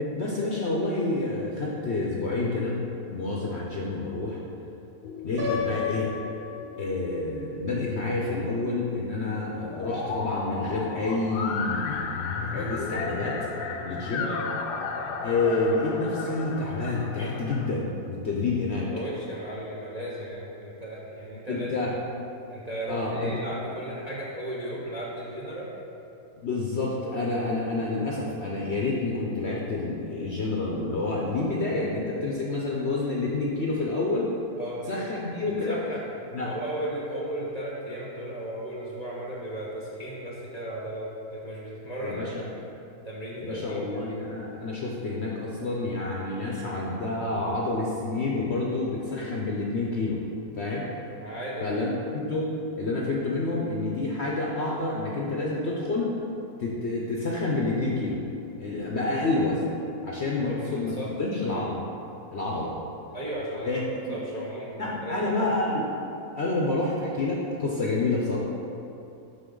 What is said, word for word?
بس يا باشا والله خدت اسبوعين كده مواظب على الجيم وبروح. لقيت لك بقى ايه، آه بدأت معايا في الاول ان انا رحت طبعا من غير اي اي استعدادات للجيم. آه لقيت نفسي تعبان، تعبت جدا من التدريب هناك. وش يا معلم، ما لازم يعني انت يعني انت انت لازم. انت اه ايه لعبت كل حاجه في اول يوم، لعبت الجنرال. بالظبط. انا انا انا للاسف انا يا ريتني كنت لعبت الجنرال اللي هو ليه بدايه، انت بتمسك مثلا وزن ال اتنين كيلو في الاول، اه تسخن بيه وكده. سهل. هو لا اول اول ثلاث ايام دول او اول اسبوع عامه بيبقى تسخين بس كده العضلات، انت مش يا بتتمرن باشا، تمرين يا باشا تقيل. والله انا انا شفت هناك اصلا يعني ناس عندها عضل السنين وبرضه بتسخن بال اتنين كيلو، فاهم؟ عادي فاللي انا عادي. فهمته اللي انا فهمته منهم ان دي حاجه اعذر، انك انت لازم تدخل تت- تسخن بال اتنين كيلو باقل وزن عشان ما عشان ما تص- ما تتصدمش تصدمش العضله العضله ايوه عشان ما إيه؟ تتصابش لا عموما، انا لازم. بقى انا لما رحت احكي لك قصه جميله بصراحه.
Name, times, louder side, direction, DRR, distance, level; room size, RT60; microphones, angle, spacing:
voice 1, 0.1-4.4 5.2-6.1 6.8-12.0 12.4-13.5 13.8-14.3 15.2-18.9 21.5-21.9 22.9-23.3 26.4-34.3 34.9-35.8 36.3-36.5 42.0-42.5 43.4-50.2 50.5-50.9 51.6-56.1 56.6-58.2 58.6-59.6 60.0-61.9 62.3-62.7 63.6-64.2 64.8-65.8 66.3-68.4, left 2 dB, 55° left, -3 dB, 0.7 m, -28 dB
sound 1, 5.0-17.7, left 4 dB, 75° left, 1.2 m, -35 dB
Piano, 5.4-7.3, left 5 dB, 60° right, 1.8 m, -33 dB
voice 2, 18.9-21.9 22.5-25.7 34.5-34.8 35.4-42.3 43.0-44.0 51.2-51.8 60.4-61.1 61.5-61.6 63.1-63.8 64.1-65.5, right 1 dB, 45° right, -5 dB, 0.5 m, -35 dB
11.0 x 3.8 x 3.8 m, 2.8 s
omnidirectional pair, 1.9 m